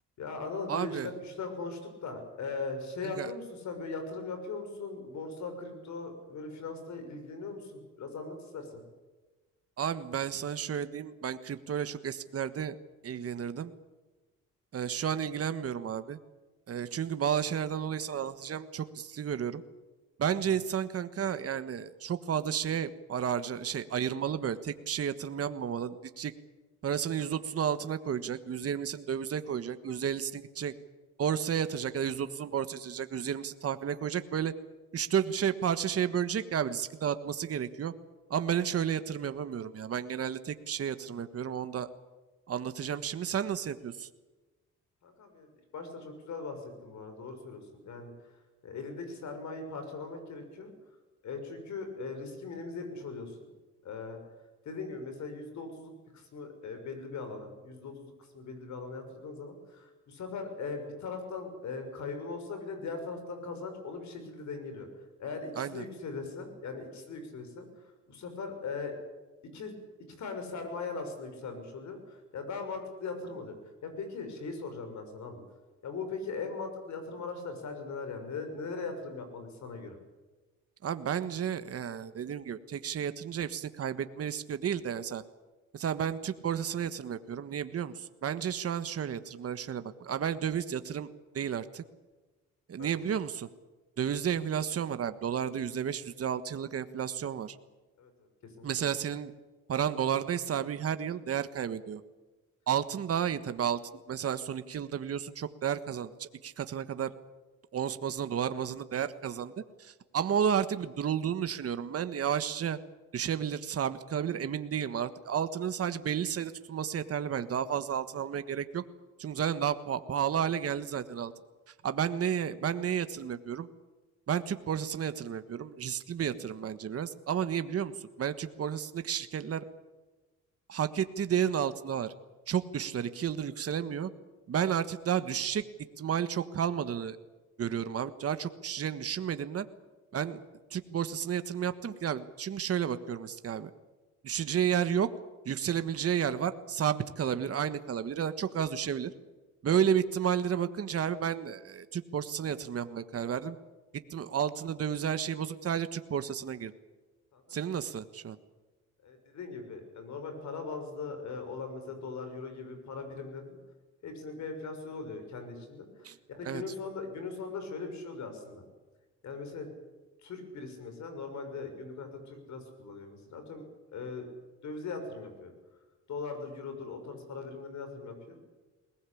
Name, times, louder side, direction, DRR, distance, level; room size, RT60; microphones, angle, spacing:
voice 1, 0.2-8.8 45.0-48.1 48.6-50.7 51.2-53.3 53.8-54.2 54.6-64.9 65.2-67.7 68.1-68.9 69.5-69.7 70.2-73.5 73.8-75.4 75.8-80.0 92.8-92.9 98.0-98.1 98.6-98.7 157.3-157.6 159.0-163.6 164.0-165.9 166.3-168.6 169.2-169.7 170.2-173.6 173.9-174.3 174.6-175.5 176.1-178.4, left 4 dB, 65° left, 7 dB, 6.5 m, -39 dB
voice 2, 0.7-1.1 3.0-3.3 9.8-12.8 13.0-13.7 14.7-16.2 16.7-19.6 20.2-26.3 26.8-30.7 31.2-34.5 34.9-37.9 38.3-41.9 42.5-44.1 65.6-65.8 80.8-85.2 85.7-91.1 91.3-91.8 92.7-93.5 94.0-97.6 98.6-99.3 99.7-102.0 102.7-103.8 104.1-107.1 107.7-109.5 109.8-112.8 113.1-118.8 119.2-121.3 121.8-123.7 124.3-129.6 130.7-132.1 132.5-134.1 134.5-135.6 136.0-137.2 137.6-139.7 140.1-140.4 140.7-143.7 144.2-145.1 145.4-149.1 149.6-153.6 154.1-156.7 157.5-158.4 166.0-166.2 166.4-166.6, right 8 dB, 50° right, 11 dB, 1.5 m, -32 dB
21.0 x 19.5 x 8.6 m, 1.2 s
cardioid pair, 90°, 30 cm